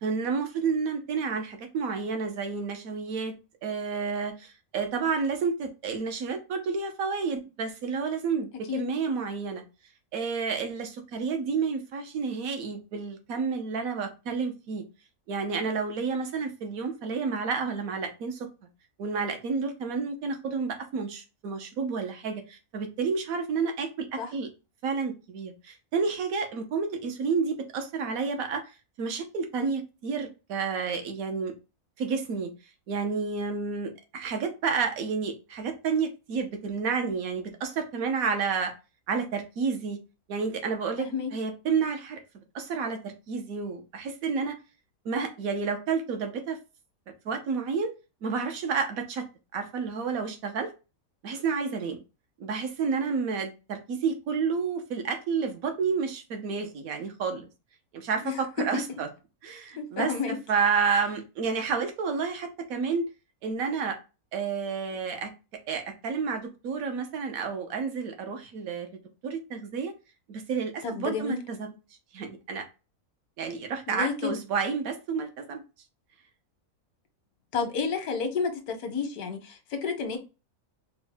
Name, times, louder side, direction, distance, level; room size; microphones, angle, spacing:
voice 1, 0.0-3.3 3.6-9.6 10.1-14.8 15.3-18.5 19.0-24.5 24.8-28.6 29.0-31.5 32.0-32.5 32.9-38.7 39.1-40.0 40.3-42.2 42.5-44.6 45.0-46.6 47.2-47.9 48.2-49.2 49.5-50.7 51.2-52.0 52.4-57.5 57.9-59.1 59.4-63.1 63.4-64.0 64.3-65.3 65.7-68.9 69.2-69.9 70.3-71.7 72.1-72.6 73.4-75.6, right 5 dB, 75° right, 1.2 m, -30 dB
voice 2, 41.0-41.3 58.2-59.0 59.8-60.4 70.8-71.4 73.9-74.3 77.5-80.2, left 5 dB, 90° left, 1.3 m, -31 dB
4.4 x 2.1 x 3.4 m
omnidirectional pair, 1.5 m